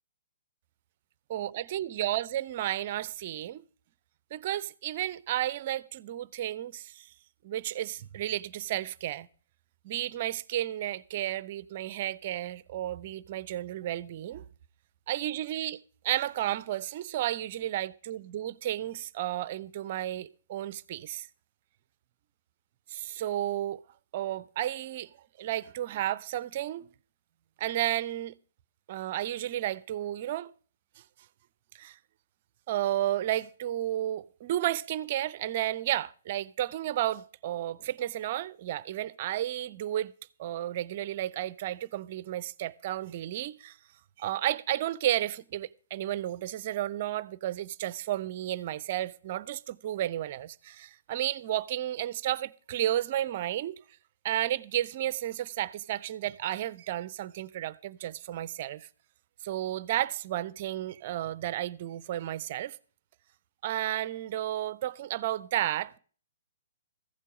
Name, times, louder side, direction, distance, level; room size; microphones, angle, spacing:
voice 1, 1.3-3.6 4.3-7.1 7.4-9.3 9.8-14.4 15.1-21.3 22.9-23.8 24.1-25.1 25.4-26.9 27.6-28.3 28.9-30.5 31.7-32.0 32.7-40.1 40.4-43.8 44.2-53.8 54.2-58.9 59.4-62.8 63.6-66.0, right 13 dB, 40° right, 0.5 m, -32 dB
15.0 x 8.2 x 5.2 m
figure-of-eight pair, 120°, 0 cm